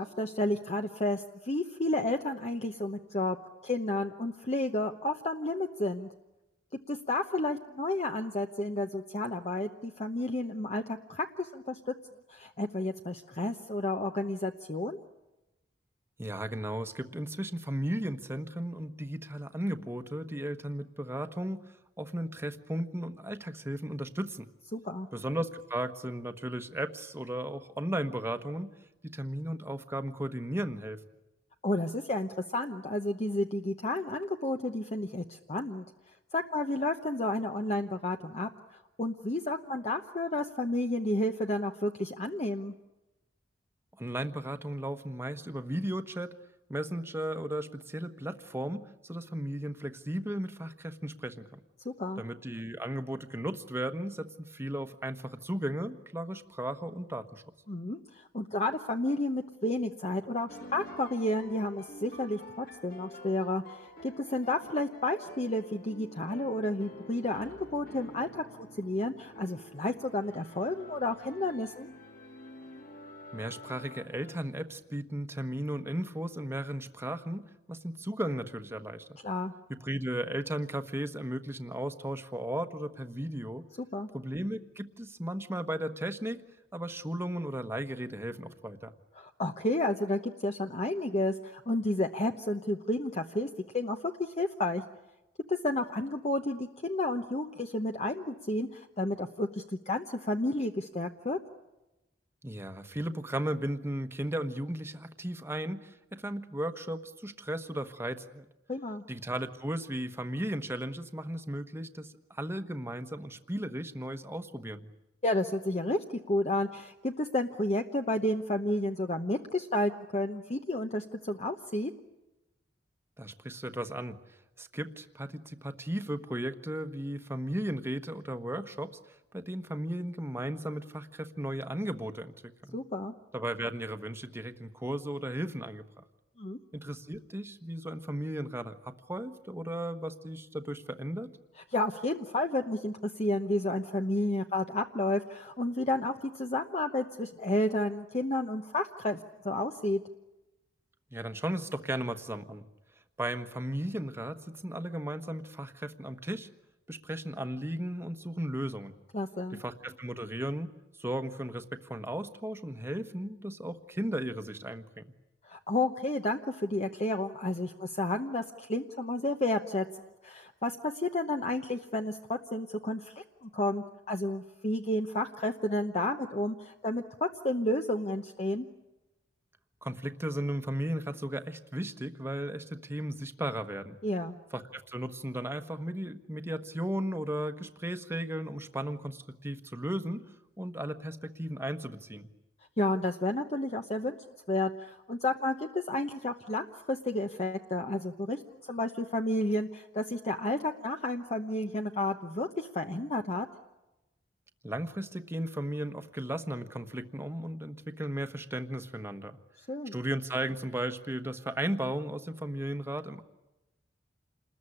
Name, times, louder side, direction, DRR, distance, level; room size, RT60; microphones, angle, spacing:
voice 1, 0.0-3.4 3.6-6.1 6.9-11.9 12.3-15.0 24.7-25.1 31.6-35.8 36.3-42.7 51.8-52.2 57.7-68.4 68.8-71.9 79.2-79.5 83.8-84.1 89.2-93.5 93.7-94.8 95.5-101.4 108.7-109.0 115.2-121.9 132.7-133.1 136.4-136.6 141.7-149.2 149.4-150.0 159.1-159.6 165.4-177.0 177.4-178.7 184.0-184.4 192.8-194.1 194.5-203.5 209.7-209.9, left 1 dB, 40° left, 5 dB, 1.0 m, -31 dB
voice 2, 16.2-24.5 25.1-28.7 29.1-31.0 44.0-46.3 46.7-51.6 52.2-57.4 73.3-79.1 79.7-83.6 84.1-86.4 86.7-88.9 102.4-108.5 109.1-114.9 123.2-124.2 124.6-129.0 129.3-132.3 132.6-132.8 133.3-136.0 136.7-141.3 151.1-152.7 153.2-156.5 156.9-158.9 159.5-160.7 161.0-165.0 179.8-184.0 184.5-190.3 190.6-192.3 204.6-209.4 209.9-213.2, right 1 dB, 15° right, 8 dB, 1.2 m, -35 dB
sound 1, 60.5-74.4, left 1 dB, 55° left, 2.7 m, -49 dB
28.5 x 21.0 x 9.9 m, 1.0 s
head